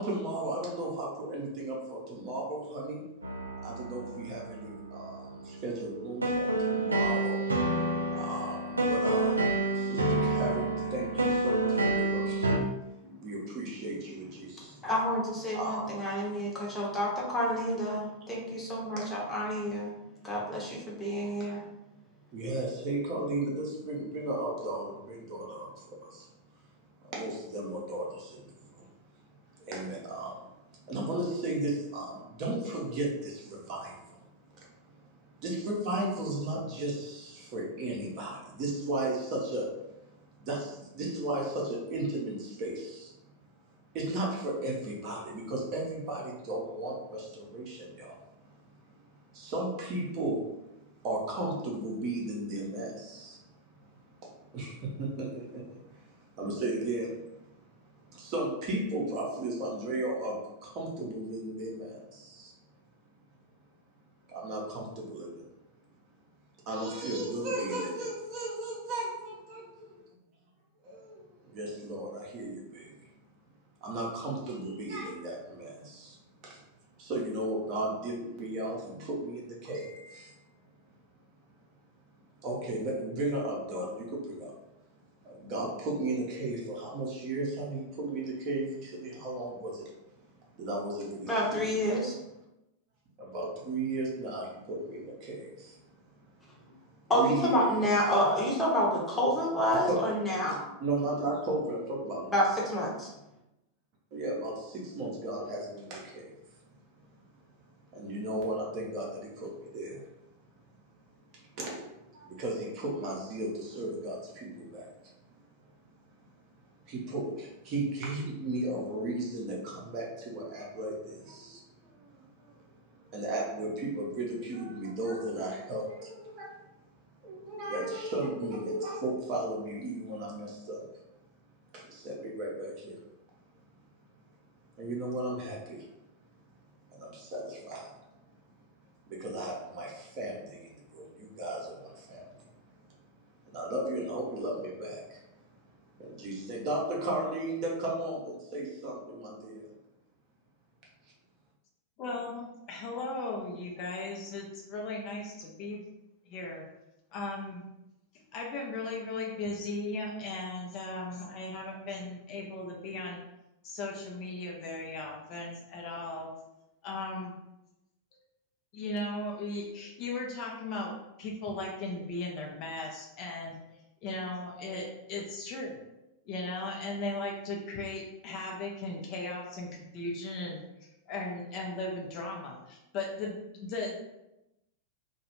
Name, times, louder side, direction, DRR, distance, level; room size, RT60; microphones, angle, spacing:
voice 1, 0.0-3.0 3.6-7.5 8.1-12.7 13.2-14.9 15.5-16.0 19.0-19.1 22.3-26.3 27.0-28.9 29.6-30.4 30.7-34.3 34.6-35.0 35.4-39.8 40.4-43.1 43.9-48.5 49.3-50.5 51.0-53.4 54.2-57.5 58.1-62.5 64.3-65.4 66.7-70.0 70.8-73.1 73.8-76.2 76.4-76.6 77.0-80.3 82.4-84.6 85.2-89.8 90.6-91.8 93.2-95.8 97.1-97.8 99.9-100.0 100.5-102.4 104.1-106.3 107.9-110.0 111.3-114.9 116.9-122.6 123.0-126.6 127.2-130.8 131.7-133.0 134.8-135.8 136.9-137.9 139.1-142.5 143.4-145.2 146.0-149.7, right 1 dB, 40° right, -2 dB, 0.7 m, -35 dB
sound 1, 3.2-12.6, right 2 dB, 80° right, 0.3 m, -29 dB
voice 2, 14.8-19.9 20.2-21.7 91.3-92.2 97.1-100.6 102.3-103.1, equal, 15° left, -4 dB, 0.9 m, -29 dB
voice 3, 152.0-155.8 156.3-156.7 157.1-157.7 158.3-163.2 163.6-166.3 166.8-167.4 168.7-170.9 171.2-173.6 174.0-175.8 176.3-184.0, left 2 dB, 40° left, -1 dB, 0.5 m, -37 dB
2.3 x 2.2 x 3.0 m, 0.90 s
figure-of-eight pair, 90°, 0 cm